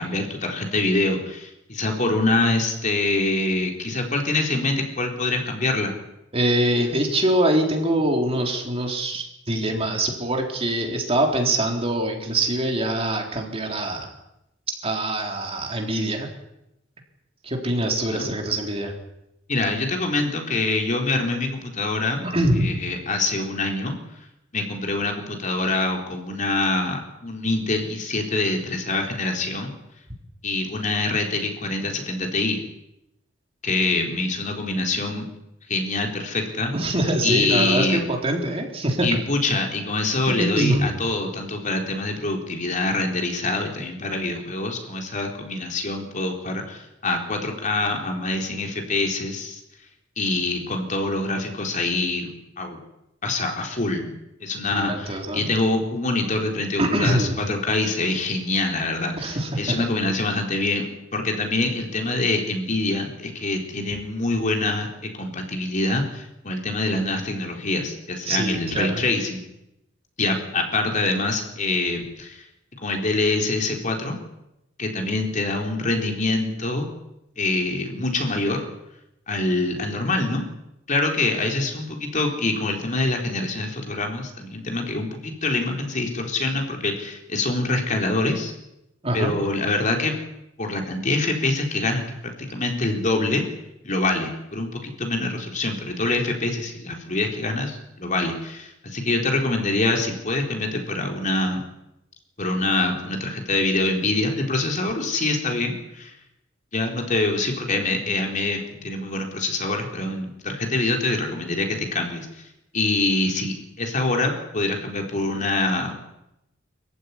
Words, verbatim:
cambiar tu tarjeta de video. Quizá por una, este, quizá cuál tienes en mente, cuál podrías cambiarla. Eh, de hecho, ahí tengo unos, unos dilemas porque estaba pensando inclusive ya cambiar a, a Nvidia. ¿Qué opinas tú de las tarjetas Nvidia? Mira, yo te comento que yo me armé mi computadora eh, hace un año. Me compré una computadora con una, un Intel i siete de treceava generación y una R T X cuarenta setenta Ti, que me hizo una combinación genial, perfecta. Sí, la verdad es que Y, potente, ¿eh? y pucha, y con eso le doy a todo, tanto para temas de productividad, renderizado y también para videojuegos. Con esa combinación puedo jugar a cuatro K, a más de cien F P S y con todos los gráficos ahí a, o sea, a full. Es Ah, una, y interesante. tengo un monitor de treinta y dos pulgadas cuatro K y se ve genial, la verdad. Es una combinación bastante bien, porque también el tema de Nvidia es que tiene muy buena eh, compatibilidad con el tema de las nuevas tecnologías, ya sean Sí, el ray claro. tracing y a- aparte además eh, con el D L S S cuatro, que también te da un rendimiento eh, mucho mayor al, al normal, ¿no? Claro que a veces es un poquito, y con el tema de la generación de fotogramas, también un tema que un poquito la imagen se distorsiona porque son rescaladores, Ajá. pero la verdad que por la cantidad de F P S que ganas, que es prácticamente el doble, lo vale, pero un poquito menos de resolución, pero el doble de F P S y la fluidez que ganas, lo vale. Así que yo te recomendaría, si puedes, que metes para una, por una, una tarjeta de video Nvidia. El procesador sí está bien, ya no te, sí, porque A M D, A M D tiene muy buenos procesadores, pero en tarjeta de video te recomendaría que te cambies. Y si es ahora, podrías cambiar por una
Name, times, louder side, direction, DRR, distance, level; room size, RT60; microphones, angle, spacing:
voice 1, 0.0-5.9 18.1-18.3 19.5-24.0 24.5-29.7 30.4-32.6 33.6-35.3 35.7-36.7 37.2-38.0 39.0-49.6 50.2-52.3 52.6-52.8 53.2-54.1 54.4-60.8 61.1-69.4 70.2-72.4 72.8-74.2 74.8-76.9 77.4-78.6 79.3-80.4 80.9-88.5 89.1-90.1 90.6-93.4 93.8-101.7 102.4-106.1 106.7-112.4 112.7-115.9, left 2 dB, 40° left, 2 dB, 4.1 m, -25 dB
voice 2, 6.3-14.1 14.8-16.3 17.5-18.9 22.2-22.6 36.7-39.1 40.3-40.9 54.7-55.5 56.8-57.4 59.2-59.8 68.3-69.0 89.0-89.3, right 1 dB, 30° right, 2 dB, 3.9 m, -24 dB
24.5 x 15.5 x 10.0 m, 0.86 s
head